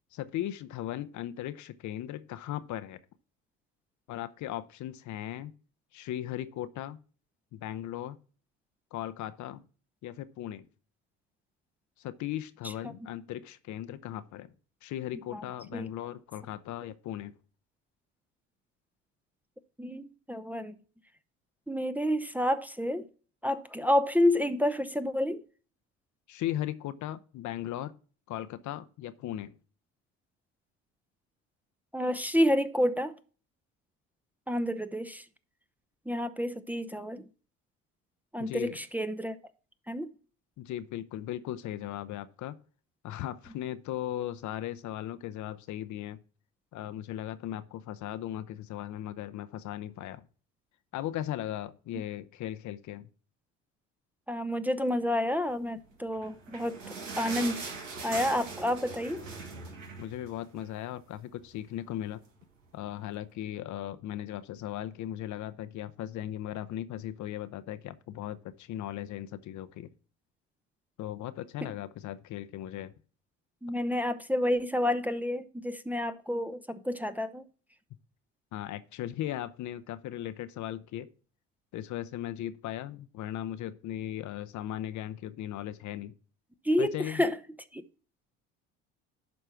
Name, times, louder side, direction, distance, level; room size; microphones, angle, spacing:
voice 1, 0.1-3.0 4.1-5.5 5.9-7.0 7.5-8.2 8.9-9.6 10.0-10.7 12.0-14.5 14.8-17.3 26.3-27.9 28.3-29.5 38.4-38.8 40.6-42.6 43.0-46.2 46.7-50.2 50.9-53.1 60.0-62.2 62.7-69.9 71.0-72.9 78.5-81.1 81.7-86.1 86.8-87.2, left 12 dB, 50° left, 0.8 m, -37 dB
voice 2, 19.8-20.8 21.7-23.0 23.4-25.4 31.9-33.1 34.5-35.2 36.1-37.2 38.3-39.4 39.9-40.1 51.9-52.0 54.3-56.8 57.2-57.6 58.0-59.2 71.6-71.7 73.6-77.4 86.6-87.4 87.7-87.8, left 1 dB, 5° right, 0.8 m, -29 dB
sound 1, 56.1-60.8 61.2-61.3 61.6-61.7 62.4-62.5, right 4 dB, 85° right, 1.7 m, -40 dB
11.5 x 4.5 x 5.9 m
hypercardioid pair, 60°, 38 cm